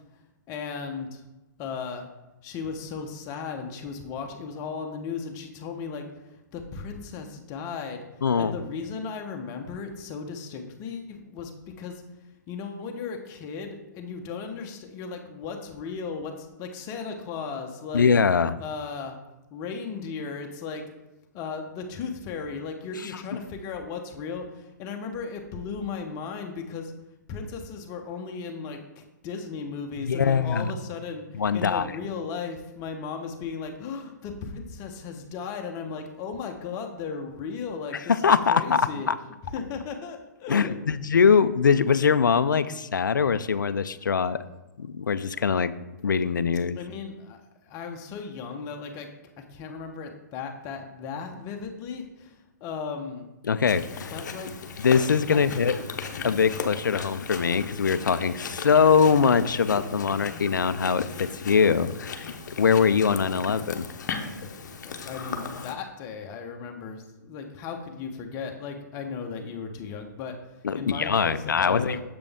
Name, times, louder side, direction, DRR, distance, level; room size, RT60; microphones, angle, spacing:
voice 1, 0.5-1.2 1.6-2.1 2.4-12.0 12.5-18.1 18.6-19.2 19.5-20.8 21.3-26.9 27.3-39.1 39.5-40.8 46.7-47.4 47.7-49.1 49.4-53.2 54.1-54.5 55.3-55.9 56.1-56.4 56.8-57.0 64.8-70.3 70.7-72.0, left 5 dB, 30° left, 4 dB, 0.9 m, -36 dB
voice 2, 8.2-8.5 17.9-18.6 23.0-23.1 30.0-30.7 31.3-31.9 38.1-39.1 40.5-44.4 44.8-45.7 46.0-46.8 53.4-54.1 54.8-55.8 56.2-62.3 62.6-63.8 70.6-72.0, left 6 dB, 90° left, 14 dB, 0.4 m, -22 dB
Chewing mastication, 53.6-65.7, left 5 dB, 70° left, 0.8 m, -37 dB
6.9 x 5.1 x 3.5 m, 0.99 s
hypercardioid pair, 130°, 10 cm